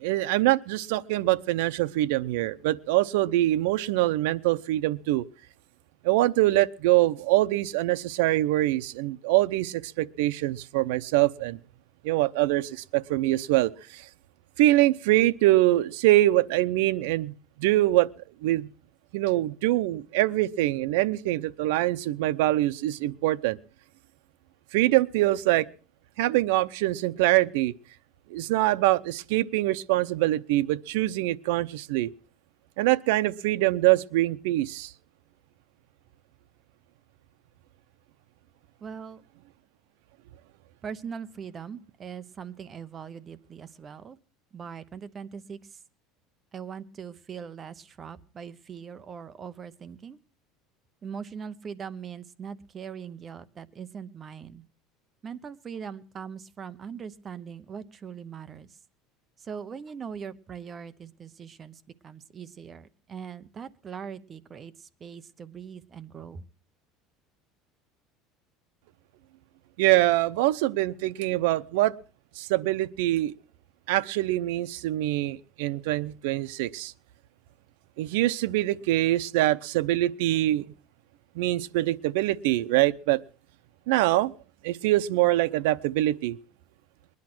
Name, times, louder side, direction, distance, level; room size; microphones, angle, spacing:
voice 1, 0.0-5.2 6.0-11.6 12.0-14.1 14.6-18.1 18.4-18.7 19.1-23.6 24.7-25.7 26.2-27.7 28.3-32.1 32.8-34.9 69.8-71.9 72.4-73.3 73.9-76.9 78.0-80.7 81.3-83.2 83.9-84.3 84.6-86.4, right 16 dB, 85° right, 0.7 m, -24 dB
voice 2, 38.8-39.2 40.8-44.2 44.5-45.8 46.5-50.2 51.0-54.7 55.2-58.8 59.4-66.5, right 7 dB, 25° right, 0.9 m, -41 dB
21.0 x 11.0 x 6.1 m
cardioid pair, 155°, 0 cm